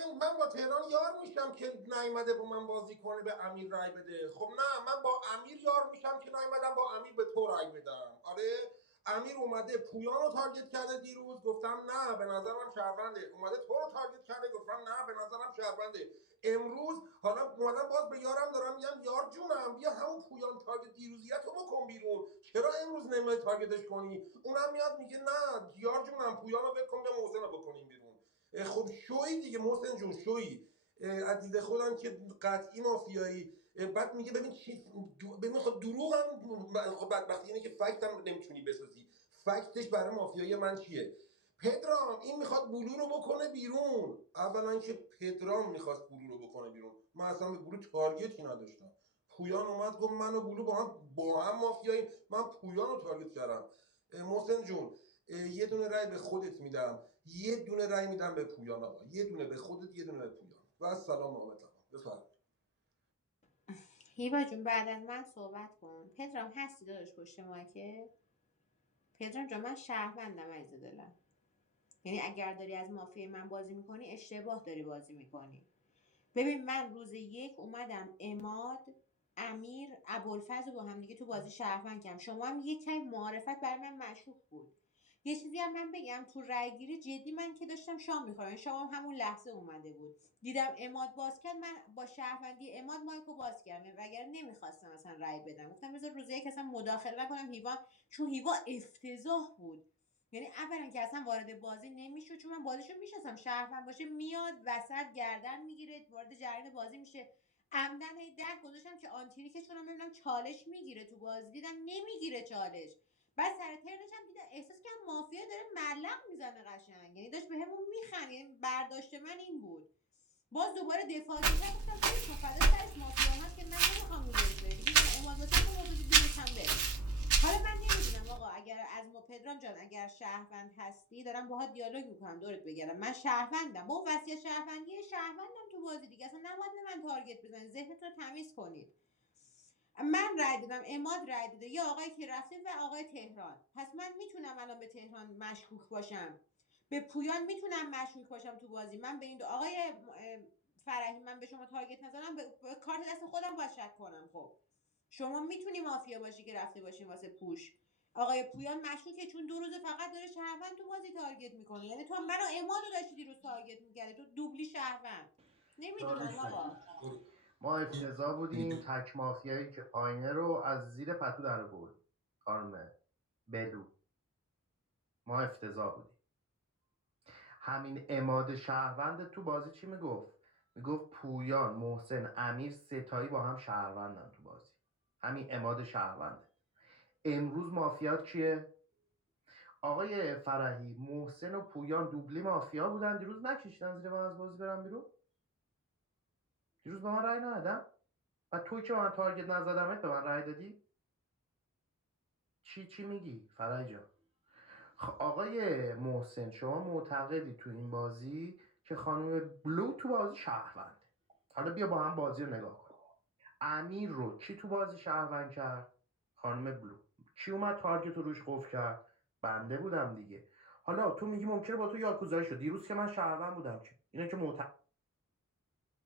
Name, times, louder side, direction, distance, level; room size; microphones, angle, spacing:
voice 1, 0.0-8.7 9.0-16.1 16.4-22.3 22.5-28.1 28.5-30.6 31.0-33.5 33.7-39.0 39.5-41.1 41.6-48.9 49.3-53.6 54.1-54.9 55.3-60.5 60.8-61.6 61.9-62.2 167.0-167.2 167.9-168.0 168.5-168.8, right 3 dB, 50° right, 0.8 m, -37 dB
voice 2, 63.7-68.1 69.2-71.1 72.0-75.6 76.3-78.8 79.4-84.7 85.2-90.1 90.4-97.8 98.1-99.8 100.3-107.2 107.7-112.9 113.4-119.8 120.5-126.8 127.4-138.9 139.9-146.4 146.9-150.5 150.9-154.5 155.1-157.7 158.1-165.3 165.8-166.8, left 2 dB, 30° left, 0.6 m, -41 dB
Walk footsteps, 121.4-128.4, right 3 dB, 85° right, 0.7 m, -31 dB
voice 3, 166.0-166.6 166.9-167.0 167.6-171.9 172.5-172.9 173.5-173.8 175.3-176.0 177.3-180.2 180.8-184.6 185.2-186.4 186.8-188.6 189.5-195.0 196.8-197.8 198.5-200.8 202.6-204.0 204.5-210.9 211.5-213.1 213.4-215.8 216.4-217.0 217.4-219.0 219.4-223.8 224.1-224.6, right 2 dB, 25° right, 0.4 m, -38 dB
4.2 x 2.2 x 4.0 m
head